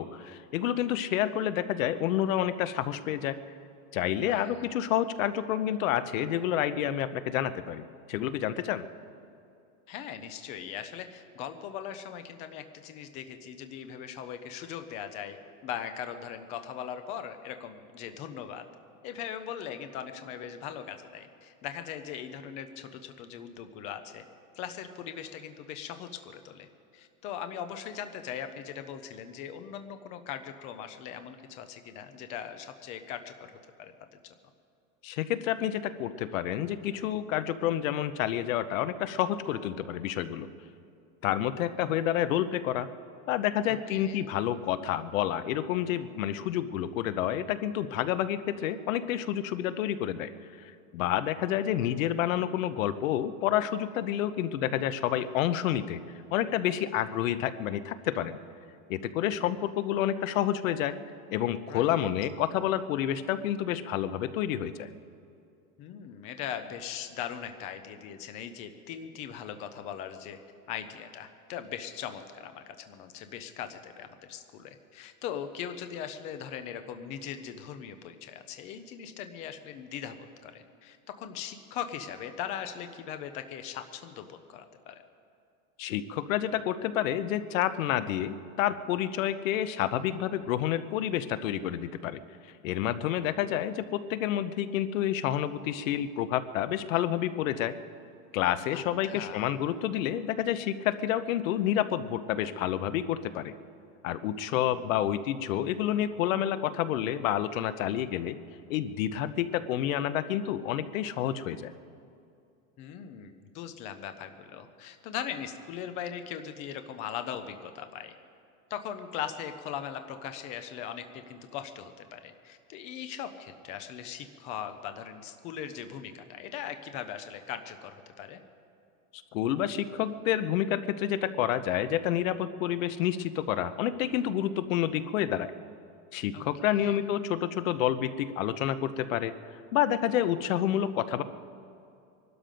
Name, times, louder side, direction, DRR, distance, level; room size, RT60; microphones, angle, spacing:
voice 1, 0.0-3.4 3.9-8.9 35.0-40.5 41.2-42.9 43.3-50.3 50.6-56.0 56.3-58.4 58.9-61.0 61.3-64.9 85.8-92.2 92.6-97.7 98.3-103.5 104.0-108.4 108.7-111.7 129.3-135.5 136.1-139.3 139.7-141.2, left 11 dB, 70° left, 13 dB, 0.9 m, -29 dB
voice 2, 4.3-4.6 9.9-15.4 15.6-18.7 19.0-24.2 24.5-26.7 26.9-33.3 33.8-33.9 43.7-44.2 61.7-62.1 65.8-70.4 70.7-85.0 98.7-99.5 112.8-118.1 118.7-128.4 136.3-137.0, left 9 dB, 20° left, 9 dB, 0.4 m, -40 dB
22.0 x 12.5 x 5.1 m, 2.5 s
supercardioid pair, 170°, 41 cm